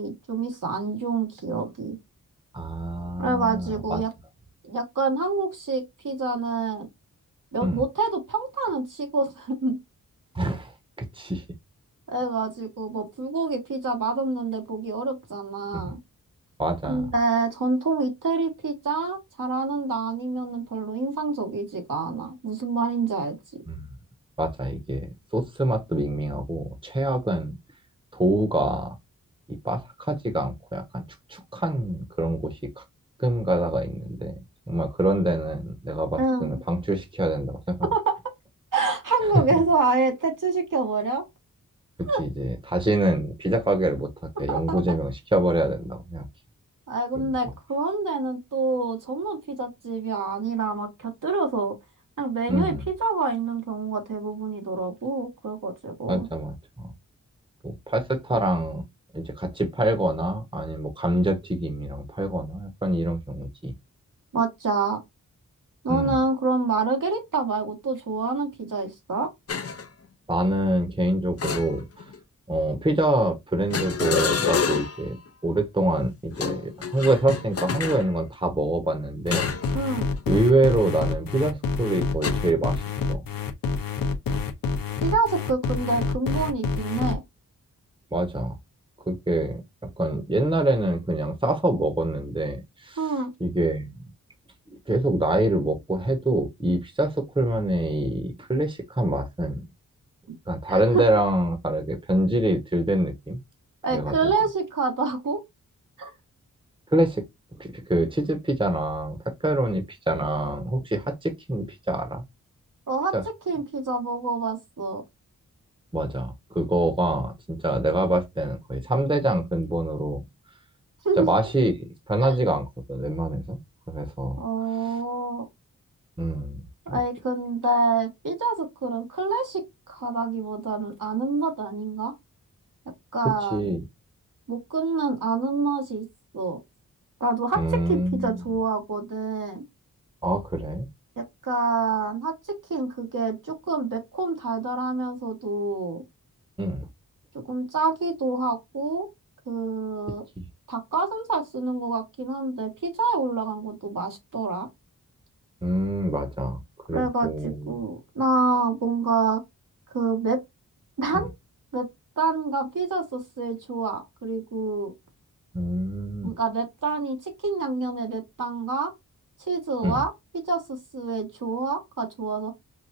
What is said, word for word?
좀 있어. 안 좋은 기억이. 아, 그래가지고 맞, 약, 약간 한국식 피자는 몇, 음, 못해도 평타는 치거든. 그치. 그래가지고 뭐 불고기 피자 맛없는데 보기 음, 어렵잖아. 맞아. 근데 전통 이태리 피자 잘하는다 아니면은 별로 인상적이지가 않아. 무슨 말인지 알지? 음, 맞아. 이게 소스 맛도 밍밍하고, 최악은 도우가 이 바삭하지가 않고 약간 축축한 그런 곳이 가끔 가다가 있는데, 정말 그런 데는 내가 봤을 때는 응. 방출시켜야 된다고 생각해. 한국에서 아예 퇴출시켜버려? 특히 이제 다시는 피자 가게를 못하게 영구제명 시켜버려야 된다고 생각해. 아, 근데 그리고 그런 데는 또 전문 피자집이 아니라 막 곁들여서 그냥 메뉴에 음 피자가 있는 경우가 대부분이더라고. 그래가지고. 맞아 맞아. 뭐 파스타랑 이제 같이 팔거나 아니면 뭐 감자튀김이랑 팔거나 약간 이런 경우지. 맞아. 음 너는 그럼 마르게리따 말고 또 좋아하는 피자 있어? 나는 개인적으로 어 피자 브랜드도 나도 이제 오랫동안 이제 한국에 살았으니까 한국에 있는 건 다 먹어봤는데 응. 의외로 나는 피자 소스들이 거의 제일 맛있어. 피자소스 근데 근본이 있긴 해. 맞아. 그게 약간 옛날에는 그냥 싸서 먹었는데 응. 이게 계속 나이를 먹고 해도 이 피자 스쿨만의 이 클래식한 맛은 약간 다른 데랑 다르게 변질이 덜 된 느낌? 아니, 그래가지고 클래식하다고? 클래식 피- 그 치즈 피자랑 페페로니 피자랑 혹시 핫치킨 피자 알아? 어, 피자 핫치킨 피자 먹어봤어. 맞아. 그거가 진짜 내가 봤을 때는 거의 삼 대장 근본으로 진짜 맛이 변하지가 않거든, 웬만해서. 그래서, 어, 음, 좀, 아니, 근데 피자스쿨은 클래식하다기보다는 아는 맛 아닌가? 약간 그치. 못 끊는 아는 맛이 있어. 나도 핫치킨 피자 음, 좋아하거든. 아, 그래? 약간 핫치킨 그게 조금 매콤 달달하면서도 응, 조금 짜기도 하고 그 그치. 닭가슴살 쓰는 것 같긴 한데 피자에 올라간 것도 맛있더라. 음, 맞아. 그리고, 그래가지고 나 뭔가 그 맵단? 음, 맵단과 피자 소스의 조합 그리고 음, 뭔가 맵단이 치킨 양념의 맵단과 음, 치즈와 피자 소스의 조화가 좋아서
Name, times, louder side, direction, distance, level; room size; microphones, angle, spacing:
voice 1, 0.0-2.0 3.2-4.1 4.6-6.9 7.5-9.8 12.1-16.0 16.8-23.4 36.2-36.5 37.9-38.2 38.7-41.2 42.1-42.2 44.4-44.8 46.9-51.7 52.2-56.3 64.3-65.0 65.8-69.3 79.7-80.1 85.0-87.2 93.0-93.3 100.7-101.0 103.8-105.4 106.0-106.1 112.9-113.1 113.5-115.0 121.0-121.3 122.2-122.3 124.4-125.4 126.9-129.6 129.9-132.1 133.1-133.7 134.5-136.1 136.3-136.6 137.2-139.6 141.2-146.0 147.3-149.1 149.5-150.2 150.7-154.7 156.9-159.4 159.9-160.4 161.0-161.3 161.7-161.9 162.2-164.9 166.2-168.9 169.5-170.1 170.5-172.5, right 4 dB, 70° right, 1.5 m, -27 dB
voice 2, 2.5-4.0 7.6-7.8 10.3-10.7 11.0-11.4 15.7-15.9 16.6-17.1 23.7-23.8 24.4-27.6 28.1-28.9 29.6-31.0 31.3-32.8 33.2-34.3 34.7-37.9 42.2-44.1 44.4-46.3 47.1-47.3 52.5-52.8 56.1-56.9 57.6-58.8 59.1-63.7 65.9-66.2 70.3-71.8 72.5-75.2 75.4-79.6 80.3-82.8 83.1-83.2 88.1-88.5 89.1-89.6 90.0-93.1 93.4-94.0 94.7-99.6 100.5-103.4 103.9-104.1 106.9-107.2 107.6-112.2 113.1-113.2 115.9-120.2 121.2-121.8 122.1-123.6 123.9-124.4 126.2-126.6 126.9-127.0 133.5-133.8 137.5-138.4 140.2-140.9 146.6-146.9 150.4-150.5 155.6-156.6 156.9-157.8 161.1-161.2 165.5-166.3 169.8-170.0, right 1 dB, 15° right, 1.0 m, -25 dB
sound 1, 69.5-69.9 71.4-72.2 73.7-75.1 76.3-78.1 79.3-79.8 80.2-80.4 82.2-82.3, left 6 dB, 45° left, 0.7 m, -27 dB
sound 2, 79.3-87.1, left 4 dB, 90° left, 0.7 m, -27 dB
4.6 x 2.5 x 2.5 m
cardioid pair, 55°, 33 cm